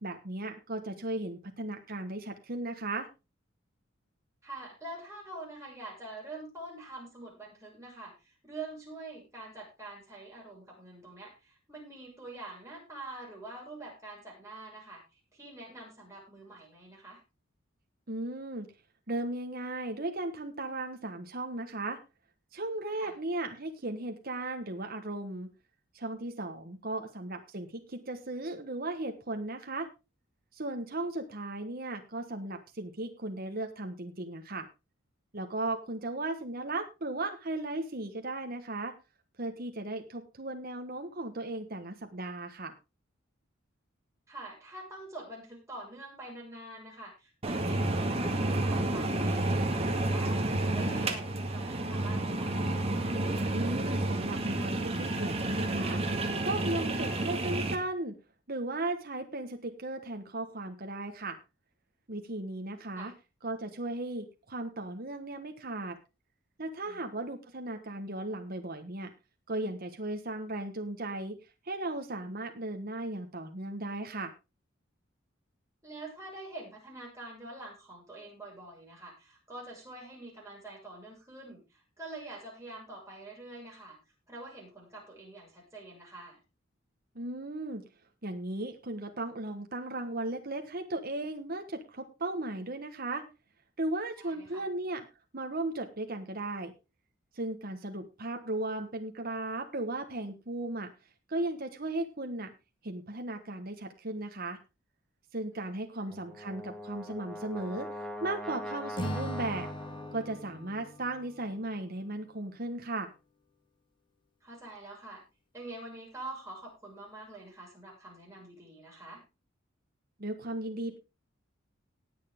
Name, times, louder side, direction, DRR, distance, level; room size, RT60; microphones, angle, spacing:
voice 1, 0.0-3.1 18.1-18.7 19.1-22.0 22.5-25.5 25.9-29.9 30.5-34.7 35.3-38.9 39.4-42.7 53.5-56.0 56.4-58.2 58.5-61.4 62.1-63.1 63.4-66.0 66.6-69.1 69.5-71.4 71.6-74.3 87.1-87.8 88.2-93.3 93.8-95.0 95.3-96.7 97.3-100.9 101.3-102.5 102.8-104.6 105.3-107.9 108.2-109.7 110.1-113.1 120.2-121.0, right 2 dB, 45° right, 5 dB, 1.4 m, -36 dB
voice 2, 4.4-17.2 23.0-23.2 26.9-27.0 44.3-52.6 62.9-63.1 66.8-67.1 75.8-84.0 84.3-86.4 94.2-94.7 105.5-106.1 114.4-115.2 115.5-119.2, right 2 dB, 15° right, -3 dB, 6.7 m, -46 dB
sound 1, 47.4-57.7, right 1 dB, 30° right, 2.0 m, -30 dB
Brass instrument, 106.1-110.4, left 1 dB, 5° left, 1.9 m, -41 dB
Acoustic guitar / Strum, 109.0-112.2, equal, 25° left, 1.8 m, -40 dB
19.0 x 7.1 x 3.7 m, 0.27 s
head